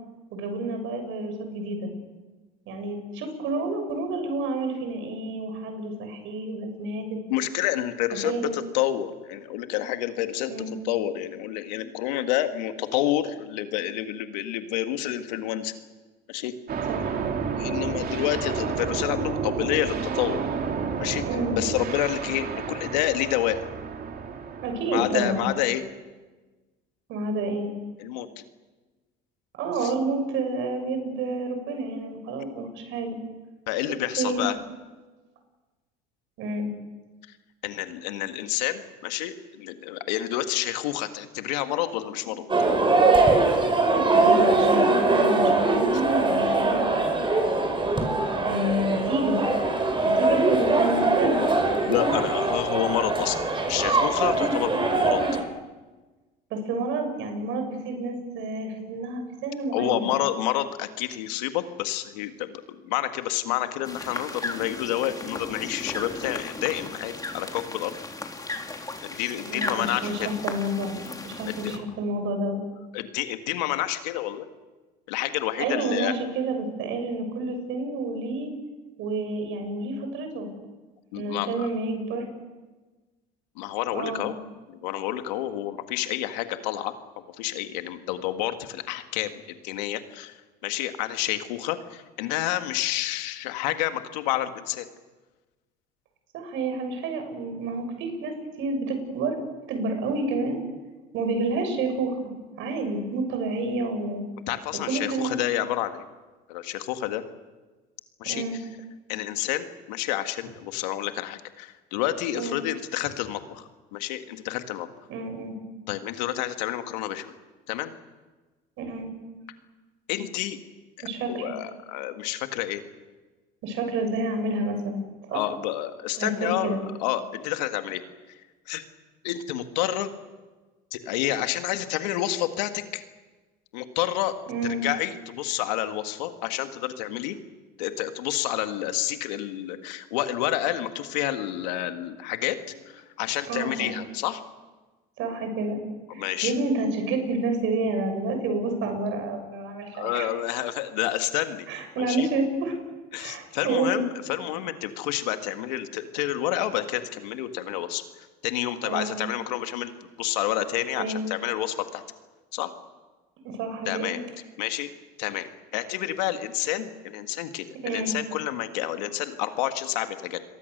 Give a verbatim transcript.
وجابوا لنا بقى فيروسات جديدة. يعني شوف كورونا كورونا اللي هو عمل فينا ايه، وحجر صحي وناس ماتت. المشكلة ان الفيروسات تخيل. بتتطور، يعني اقول لك على حاجة، الفيروسات مم. بتتطور، يعني اقول لك يعني الكورونا ده متطور لف- لف- لفيروس الانفلونزا، ماشي. صح. انما دلوقتي الفيروسات عندهم قابلية للتطور، ماشي. مم. بس ربنا قال لك ايه، ان كل ده ليه دواء، ما اكيد عدا ما طبعا. عدا ايه، ما عدا ايه؟ الموت. اه الموت آه، بيد ربنا يعني، خلاص مفيش حاجة. فايه اللي بيحصل في. بقى، مم. ان ال... ان الانسان ماشي، إن... يعني دلوقتي الشيخوخة تعتبريها مرض ولا مش مرض؟ اكيد الشيخوخة والمشاكل اصلا دي آه، نتيجة نتيجة للعمر الزيادة. لا، انا هو هو مرض اصلا، الشيخوخة تعتبر مرض. بس مرض يعني مرض بيصيب ناس آه، في سنها في سن هو معين. مرض مرض اكيد هيصيبك، بس هي ده ب- معنى كده بس معنى كده ان احنا نقدر نلاقي له دواء، نقدر نعيش الشباب بتاعي دائم عادي على كوكب الارض. الدين الدين ما لا منعش مش كده. حاسة الموضوع، مش حاسة الدين مش حاسة الموضوع ده. الدين, الدين ما منعش كده والله. الحاجة الوحيدة ايوه اللي منعش كده، بس قال ان كل سن وليه، ويعني وليه فترته، ان ما, الانسان لما يكبر. ما هو انا اقول لك اهو، اه. وانا بقول لك اهو، هو ما فيش اي حاجة طالعة، او ما فيش اي، يعني لو دورت في الاحكام الدينية ماشي عن الشيخوخة، انها مش حاجة مكتوبة على الانسان. صح، هي مش حاجة. ما هو في ناس كتير بتكبر، بتكبر قوي كمان، وما بيجيلهاش شيخوخة، عادي بتموت طبيعية و... انت عارف اصلا وكله الشيخوخة ده تمام. إيه عبارة عن ايه؟ الشيخوخة ده ماشي، مم. ان الانسان ماشي، عشان بص انا اقول لك على حاجه. دلوقتي مم. افرضي انت دخلت المطبخ، ماشي، انت دخلت المطبخ. مم. طيب انت دلوقتي عايزه تعملي مكرونه بشاميل، تمام. مم. انت مش فاكرة. مش فاكره ايه؟ مش فاكرة ازاي هعملها مثلا. اه صح. ب... حاجة استني، زي اه كده. اه انت دخلت تعملي ايه، انت مضطره ت... هي عشان عايزه تعملي الوصفه بتاعتك، مضطره مم. ترجعي تبص على الوصفه عشان تقدري تعملي، ت- ت- تبص على ال- السيكر ال... و- الورقه اللي مكتوب فيها ال- الحاجات عشان اه اه تعمليها صح. صح كده. يا ماشي. ابني انت هتشككني في نفسي ليه؟ انا دلوقتي ببص على الورقة قبل ما اعمل حاجة. لا استني، ماشي. معلش. قول. فالمهم فالمهم انت بتخش بقى تعملي تقري الورقه، وبعد كده تكملي وتعملي الوصفه. تاني يوم طيب عايزه اه. تعملي مكرونه بشاميل، بتبص على الورقه تاني عشان مم. تعملي الوصفه بتاعتك صح. صح تمام، كده. ماشي تمام. اعتبري بقى الانسان الانسان كده، مم. الانسان كل ما يجي الانسان أربعة وعشرين ساعه بيتجدد.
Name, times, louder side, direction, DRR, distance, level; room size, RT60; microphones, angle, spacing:
voice 1, 0.3-1.9 2.7-7.1 8.2-8.5 10.5-10.7 16.9-17.2 21.2-21.6 24.6-25.5 27.1-27.7 29.6-33.2 34.2-34.5 36.4-36.7 43.9-47.6 48.4-49.4 50.0-51.4 56.5-60.1 69.5-71.0 71.2-72.6 75.6-78.5 79.0-80.5 81.2-82.3 83.9-84.3 96.3-99.4 99.7-100.6 101.1-102.1 102.6-104.2 104.9-105.4 108.2-108.6 112.3-112.6 115.1-115.5 118.8-119.1 121.0-121.5 123.6-125.4 126.2-126.8 134.5-134.8 143.5-143.9 145.2-145.8 146.1-150.3 151.7-152.8 153.2-153.9 158.8-159.2 161.0-161.3 163.4-164.2 167.8-168.1, right 2 dB, 65° right, 6 dB, 7.0 m, -29 dB
voice 2, 7.3-10.6 10.8-15.7 16.3-16.5 17.5-20.4 21.0-21.2 21.6-23.7 24.9-25.8 28.0-28.3 29.8-29.9 33.7-34.6 37.6-42.6 51.9-55.2 59.7-67.9 69.0-70.3 71.6-71.8 72.9-74.5 75.1-76.1 81.1-81.7 83.6-84.4 84.7-86.9 87.4-90.3 90.6-94.9 104.5-106.0 106.5-107.2 108.2-108.4 109.1-114.9 115.9-117.3 117.7-117.9 120.1-120.6 121.0-122.8 125.3-126.8 127.0-128.0 128.7-128.8 129.2-130.1 130.9-133.0 133.7-134.3 134.6-137.4 137.8-142.6 142.9-144.4 146.2-146.5 149.9-151.7 152.0-152.3 153.1-158.0 158.4-159.9 160.2-162.0 162.5-162.7 163.9-164.2 164.6-164.9 165.2-170.4, left 13 dB, 85° left, 8 dB, 1.9 m, -29 dB
sound 1, 16.7-25.7, right 6 dB, 45° right, 3.5 m, -31 dB
sound 2, 42.5-55.4, right 2 dB, 25° right, 5.3 m, -22 dB
sound 3, 63.8-71.8, left 3 dB, 15° left, 3.5 m, -36 dB
28.5 x 23.0 x 6.8 m, 1.3 s
supercardioid pair, 80°, 21 cm